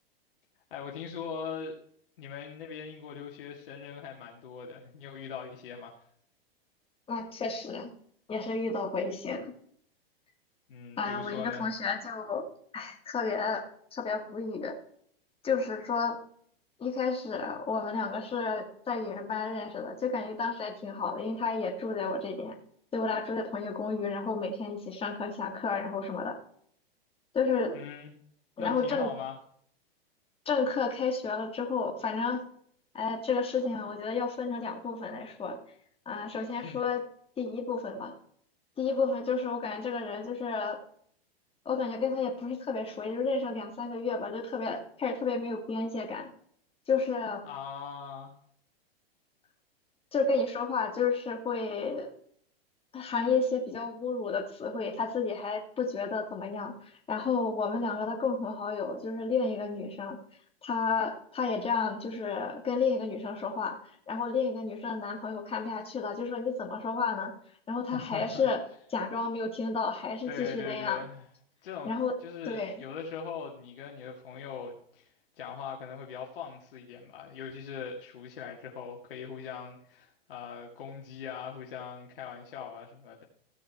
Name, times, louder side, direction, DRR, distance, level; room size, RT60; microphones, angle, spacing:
voice 1, 0.7-1.7 2.2-5.9 10.7-11.7 27.7-28.2 28.6-29.4 36.5-36.8 47.4-48.4 67.9-68.5 70.3-71.2 71.6-75.1 75.4-83.2, left 6 dB, 60° left, -1 dB, 2.1 m, -41 dB
voice 2, 7.1-7.9 8.3-9.5 11.0-12.4 12.7-13.6 13.9-14.7 15.4-16.2 16.8-22.6 22.9-26.4 27.3-27.8 28.6-29.1 30.5-32.4 32.9-35.6 36.1-37.0 37.4-38.1 38.8-40.8 41.7-46.3 46.9-47.4 50.1-52.1 52.9-60.2 60.6-63.8 64.1-67.3 67.7-68.6 68.9-71.0 71.8-72.1 72.5-72.8, left 4 dB, 20° left, 3 dB, 2.3 m, -31 dB
16.0 x 6.4 x 4.6 m, 0.63 s
hypercardioid pair, 105°, 30 cm